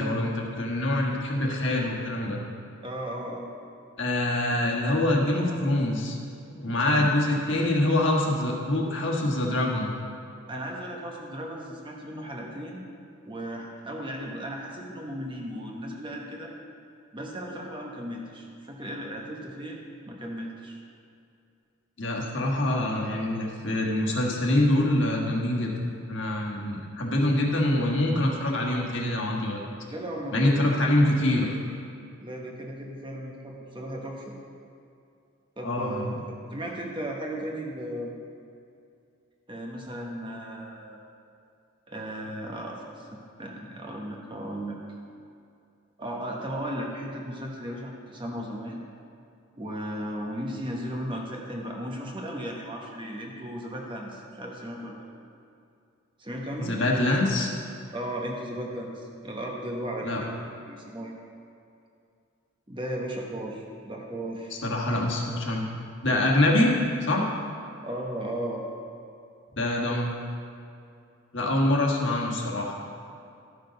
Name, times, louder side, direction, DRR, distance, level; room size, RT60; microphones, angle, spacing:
voice 1, 0.0-2.4 4.0-6.2 6.5-9.9 22.0-25.7 26.1-29.6 30.3-31.6 35.6-36.1 56.6-57.5 60.0-60.2 64.6-65.7 66.0-66.7 67.0-67.3 69.6-70.1 71.3-72.9, left 1 dB, 60° left, -1 dB, 1.4 m, -25 dB
voice 2, 2.8-3.5 6.9-7.1 10.5-12.8 13.2-16.5 17.1-19.8 20.0-20.8 29.9-30.8 32.2-34.3 35.6-38.1 39.5-41.0 41.9-44.8 46.0-48.8 49.6-55.1 56.2-56.7 57.9-60.4 60.7-61.1 62.7-64.6 67.8-68.6, equal, 25° right, 0 dB, 1.0 m, -36 dB
12.5 x 6.4 x 5.2 m, 2.5 s
head